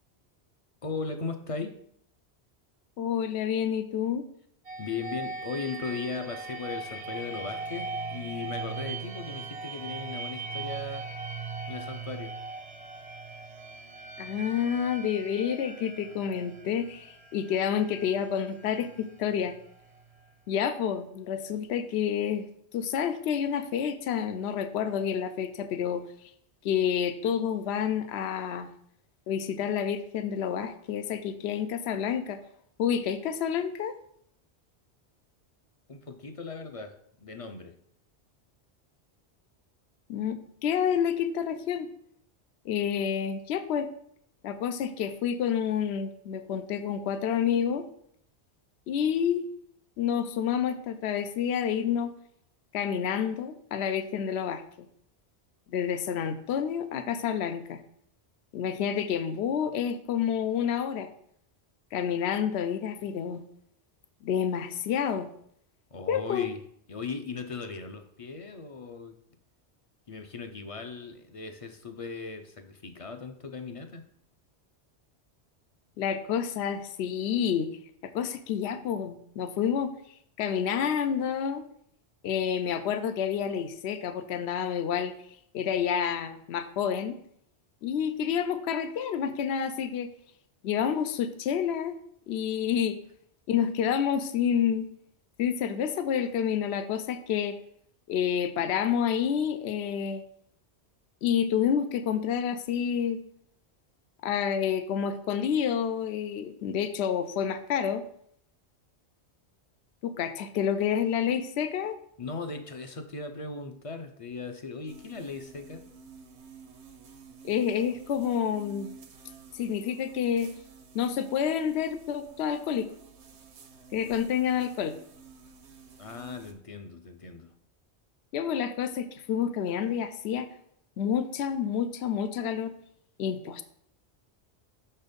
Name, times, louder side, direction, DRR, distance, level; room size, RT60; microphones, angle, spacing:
voice 1, 0.8-1.8 4.8-11.0 11.7-12.3 35.9-37.8 65.9-66.6 66.9-69.2 70.1-74.1 112.2-115.8 126.0-127.5, left 4 dB, 40° left, 7 dB, 0.5 m, -38 dB
voice 2, 3.0-4.3 14.2-19.5 20.5-26.0 26.6-28.7 29.3-32.4 32.8-34.0 40.1-41.9 42.6-43.9 44.4-47.9 48.9-49.5 50.0-52.1 52.7-54.9 55.7-57.8 58.5-61.1 61.9-63.4 64.2-65.3 66.1-66.5 76.0-79.9 80.4-81.6 82.2-85.1 85.5-87.1 87.8-90.1 90.6-92.0 92.3-93.0 93.5-94.9 95.4-97.6 98.1-100.2 101.2-103.2 104.2-108.0 110.0-112.0 117.4-118.9 119.5-120.5 120.9-122.9 123.9-125.0 128.3-130.5 131.0-132.7 133.2-133.6, left 8 dB, 75° left, 11 dB, 0.8 m, -29 dB
sound 1, 4.6-20.3, right 4 dB, 40° right, 0.6 m, -40 dB
sound 2, 114.9-126.5, right 5 dB, 80° right, 1.1 m, -51 dB
6.2 x 4.4 x 5.2 m, 0.68 s
omnidirectional pair, 1.1 m